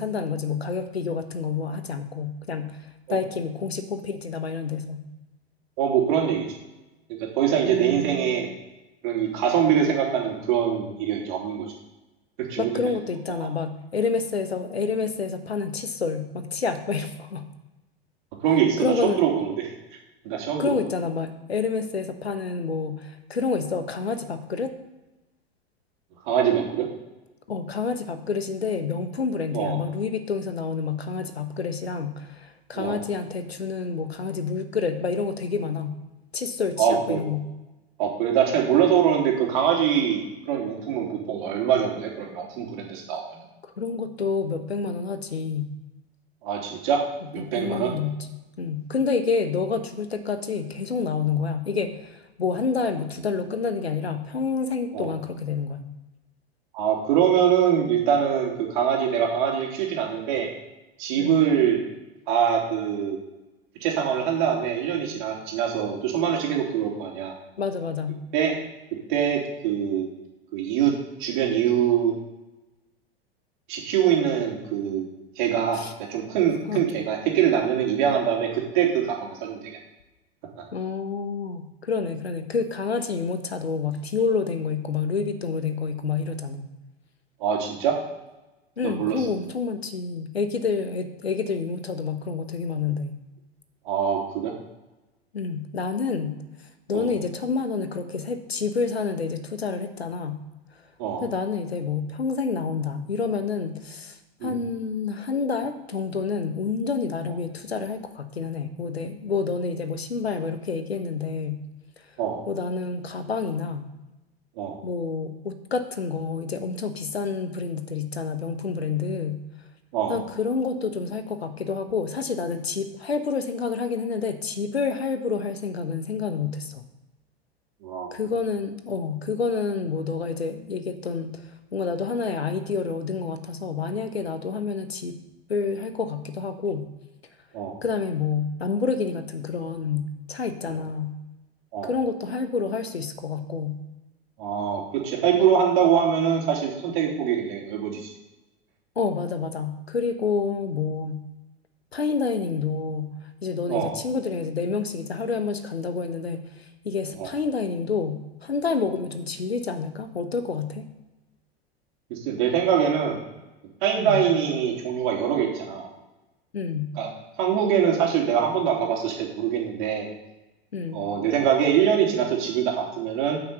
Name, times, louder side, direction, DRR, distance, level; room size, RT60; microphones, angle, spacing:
voice 1, 0.0-5.1 7.6-8.5 12.6-17.5 18.8-19.2 20.6-24.7 27.5-36.0 36.3-37.5 43.6-45.7 47.4-55.8 61.2-61.4 67.6-68.2 75.7-75.9 76.7-76.9 80.7-86.7 88.8-93.1 95.3-96.4 96.9-100.4 101.2-111.6 112.5-113.9 114.8-119.4 120.1-126.8 128.1-131.4 131.7-135.2 135.5-136.9 137.8-141.2 141.8-143.8 149.0-151.2 151.9-153.2 153.4-160.9 164.0-164.2 166.5-167.0 170.7-171.0, left 5 dB, 80° left, 10 dB, 1.1 m, -28 dB
voice 2, 5.8-6.5 7.2-8.5 9.0-11.7 12.4-12.7 13.4-13.5 18.4-19.7 20.2-20.8 26.3-26.9 29.5-29.8 32.7-33.0 36.8-37.2 38.0-43.4 46.4-47.0 47.3-47.9 54.9-55.1 56.7-60.5 61.0-61.8 62.3-63.2 63.8-67.4 68.3-68.6 69.1-70.1 70.5-70.9 71.2-72.1 73.7-75.1 75.4-79.8 87.4-88.0 88.8-89.2 93.8-94.5 96.9-97.1 101.0-101.2 104.4-104.6 112.2-112.4 114.6-114.8 119.9-120.2 127.8-128.1 137.5-137.7 140.7-140.8 141.7-141.9 144.4-148.1 153.7-154.0 157.2-157.3 162.1-163.2 163.8-165.9 167.0-167.1 167.4-170.1 170.9-173.4, right 9 dB, 50° right, -1 dB, 2.9 m, -23 dB
8.4 x 6.0 x 6.8 m, 1.0 s
figure-of-eight pair, 85°, 31 cm